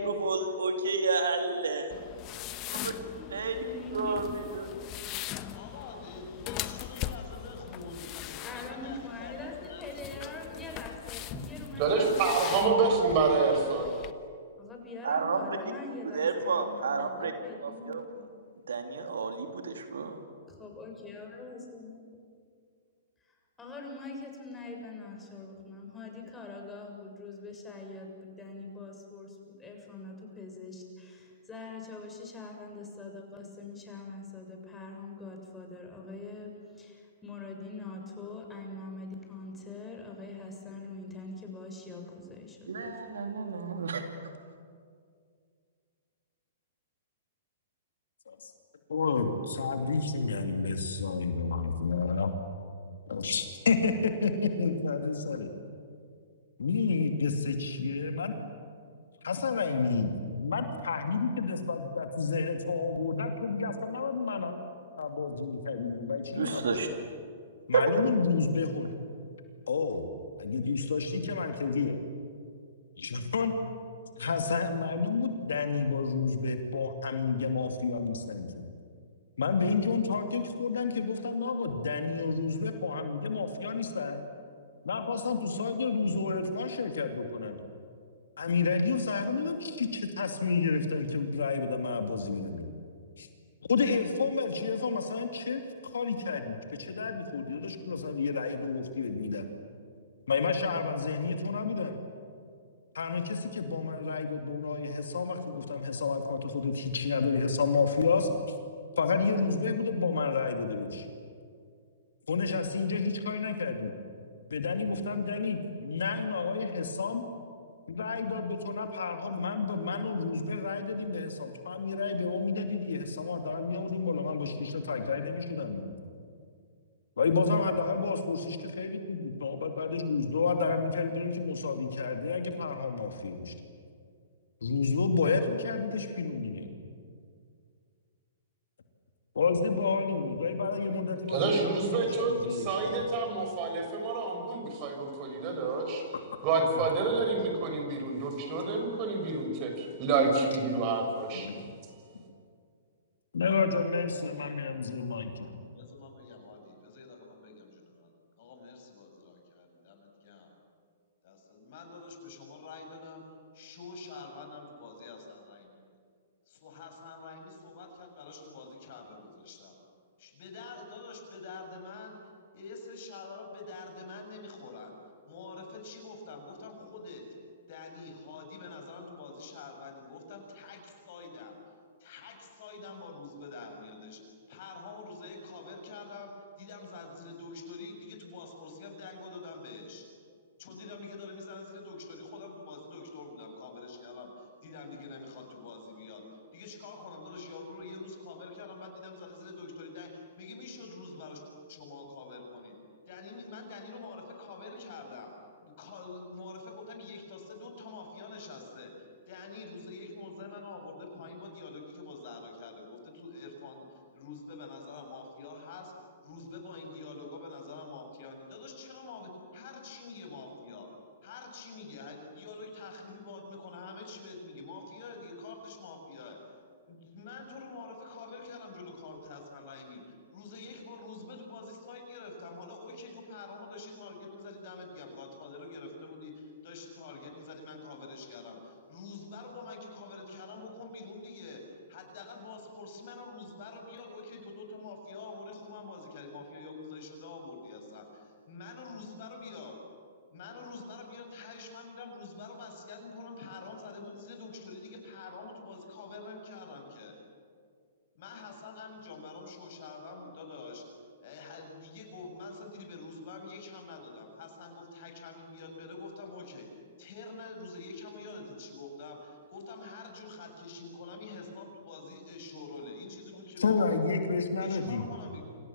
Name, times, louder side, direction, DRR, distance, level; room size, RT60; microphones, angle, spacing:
voice 1, 0.0-2.0 2.8-3.0 3.3-3.6 3.9-4.3 4.5-4.7 15.0-15.6 16.0-17.3 17.6-18.0 18.7-20.2 42.7-44.0 66.3-66.9 67.7-67.9, right 4 dB, 70° right, 5 dB, 3.1 m, -30 dB
sound 1, 1.9-14.1, left 14 dB, 35° left, 1.2 m, -41 dB
voice 2, 3.6-4.2 6.1-6.2 8.4-13.0 14.6-18.3 20.6-22.0 23.6-43.2, left 3 dB, 15° left, 1 dB, 7.1 m, -43 dB
voice 3, 5.5-10.6 154.2-154.6 155.7-160.5 161.2-163.2 163.5-165.8 166.5-169.8 170.2-172.2 172.5-174.9 175.3-177.3 177.7-181.6 182.0-184.2 184.5-190.0 190.6-196.2 196.5-201.4 201.7-202.8 203.1-205.3 205.6-208.9 209.3-215.9 216.2-220.9 221.2-226.4 226.9-241.6 241.9-249.8 250.3-257.1 258.1-260.8 261.2-266.7 267.0-274.0 274.5-275.4, left 3 dB, 50° left, 3 dB, 7.3 m, -46 dB
voice 4, 11.8-13.9 141.3-146.0 146.4-151.5, right 3 dB, 40° right, 3 dB, 6.8 m, -28 dB
voice 5, 48.9-52.3 53.1-55.5 56.6-58.3 59.2-64.5 65.0-66.9 67.7-68.9 69.7-72.0 73.0-73.5 74.2-78.7 79.4-84.2 84.8-87.6 88.4-92.7 93.2-93.3 93.7-99.5 100.3-102.0 102.9-108.5 108.9-111.1 112.3-113.9 114.5-117.2 117.9-126.0 127.2-133.5 134.6-136.8 139.3-143.0 151.3-151.7 152.1-152.2 153.3-155.7 273.6-275.1, left 4 dB, 70° left, 6 dB, 2.6 m, -30 dB
29.0 x 27.0 x 7.4 m, 2.2 s
figure-of-eight pair, 115°, 0 cm